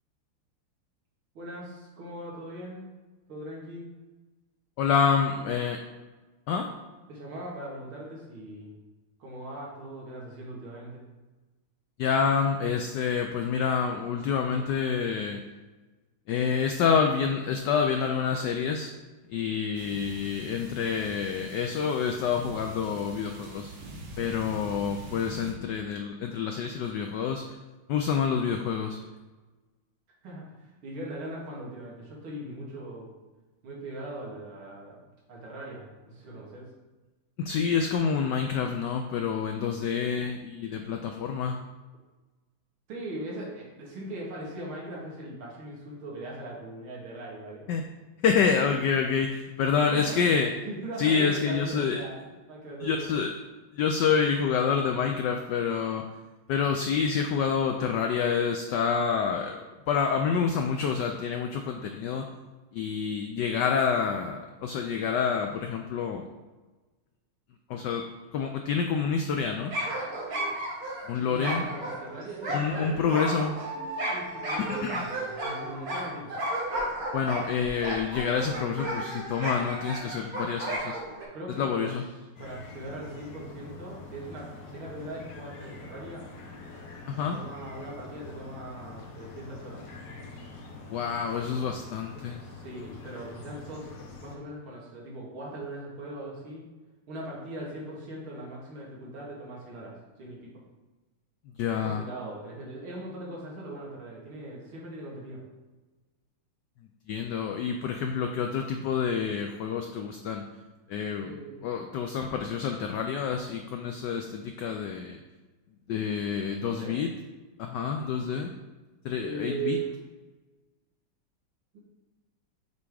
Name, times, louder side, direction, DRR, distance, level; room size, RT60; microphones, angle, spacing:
voice 1, 1.3-2.9 3.3-3.9 7.1-8.7 9.2-11.1 30.2-33.1 33.6-35.0 35.3-36.7 42.9-47.6 49.9-50.2 50.7-53.2 70.8-73.2 74.1-76.3 81.3-82.1 82.4-86.3 87.3-89.8 92.5-96.7 97.1-100.5 101.7-105.4 111.2-111.7 116.6-117.0 119.2-120.0 121.7-121.8, right 2 dB, 70° right, -4 dB, 2.3 m, -40 dB
voice 2, 4.8-5.8 6.5-6.7 12.0-15.4 16.3-18.9 19.3-23.7 24.2-27.6 27.9-29.0 37.4-41.6 47.7-47.8 48.2-50.5 51.0-52.0 52.8-53.3 53.7-56.0 56.5-62.2 62.7-66.2 67.7-69.7 71.1-71.6 72.5-73.5 74.6-75.0 77.1-81.0 81.6-82.0 87.1-87.4 90.9-92.4 101.6-102.0 107.1-110.4 110.9-111.3 111.6-115.2 115.9-117.1 117.6-118.5 119.0-119.8, left 6 dB, 80° left, 4 dB, 0.9 m, -28 dB
sound 1, 19.8-25.5, right 1 dB, 90° right, 2.1 m, -44 dB
sound 2, 69.7-81.2, right 1 dB, 45° right, 1.6 m, -33 dB
sound 3, 82.4-94.4, left 3 dB, 60° left, 1.5 m, -45 dB
7.4 x 3.5 x 4.7 m, 1.2 s
omnidirectional pair, 2.4 m